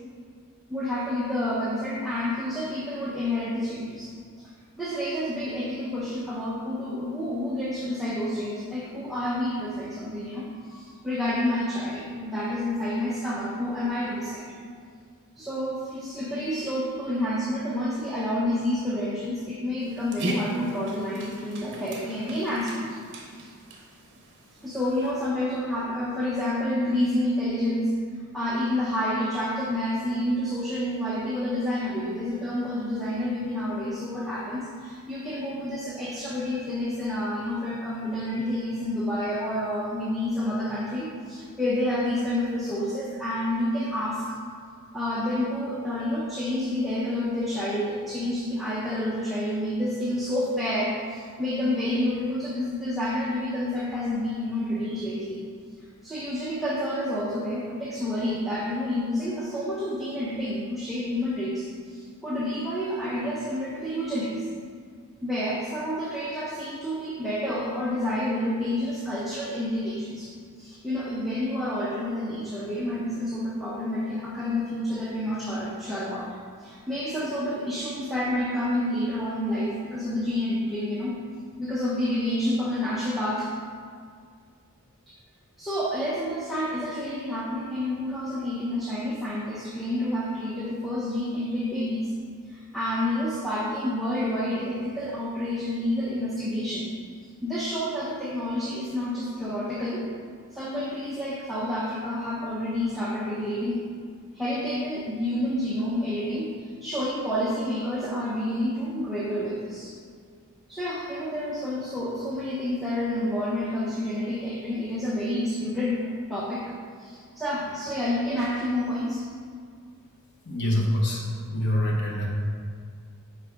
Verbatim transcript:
would have to give the consent and future people would inherit the changes. This raises big ethical question about who to, who who gets to decide those changes. Like who are we to decide something, you know, regarding my child that is inside my stomach. Who am I to decide? So slippery slope to enhancement. Once we allow disease preventions, it may become very hard to draw the line between the therapy and the enhancement. So, you know, sometimes what happens, for example, increase in intelligence, uh, even the height, attractiveness, leading to social inequality or the designer beauty. There's a term called the designer beauty nowadays. So, what happens? You can go to this extra beauty clinics in, uh, you know, for uh, maternity clinics in Dubai or uh, maybe some other country where they have these kind of resources, and you can ask uh, them to, uh, you know, change the hair color of their child, change the eye color of the child, make the skin so fair, make them very beautiful. So, this designer beauty concept has been, you know, introduced lately. So usually concern is also there. Critics worry that, you know, using the so much of gene editing to shape human traits could revive ideas similar to the eugenics, where some of the traits are seen to be better or desired with dangerous cultural implications. You know, when you are altering the nature, there might be some sort of problem that can occur in the future that we are not sure, sure about. Maybe some sort of issues that might come in later on in life because of the gene editing, you know, because of the deviation from the natural path. So let's understand, is it really happening? In two thousand eighteen, a Chinese scientist claimed to have created the first gene-edited babies, and, you know, sparking worldwide ethical outrage and legal investigation. This shows that the technology is not just theoretical. Some countries like South Africa have already started regulating heritable human genome editing, showing policymakers are beginning to grapple with this. So yeah, you know, there are so, so, so many things that are involved when it comes to genetic editing. It is a very disputed topic. So, so yeah, you can add few more points. Yes, of course. You're right. And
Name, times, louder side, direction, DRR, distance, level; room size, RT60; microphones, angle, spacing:
voice 1, 0.7-4.1 4.8-14.5 15.4-23.0 23.4-23.5 24.6-28.0 28.3-44.4 44.9-55.4 56.0-64.5 65.2-70.3 70.6-81.2 81.6-83.5 85.6-92.1 92.5-96.9 97.4-100.0 100.5-103.8 104.3-109.9 110.7-116.6 117.0-119.2, left 1 dB, ahead, -7 dB, 0.7 m, -29 dB
Dog, 19.8-25.1, right 1 dB, 55° right, 1.0 m, -38 dB
voice 2, 120.4-121.2 121.5-122.3, left 1 dB, 50° left, -2 dB, 1.1 m, -25 dB
5.6 x 4.8 x 4.7 m, 2.1 s
head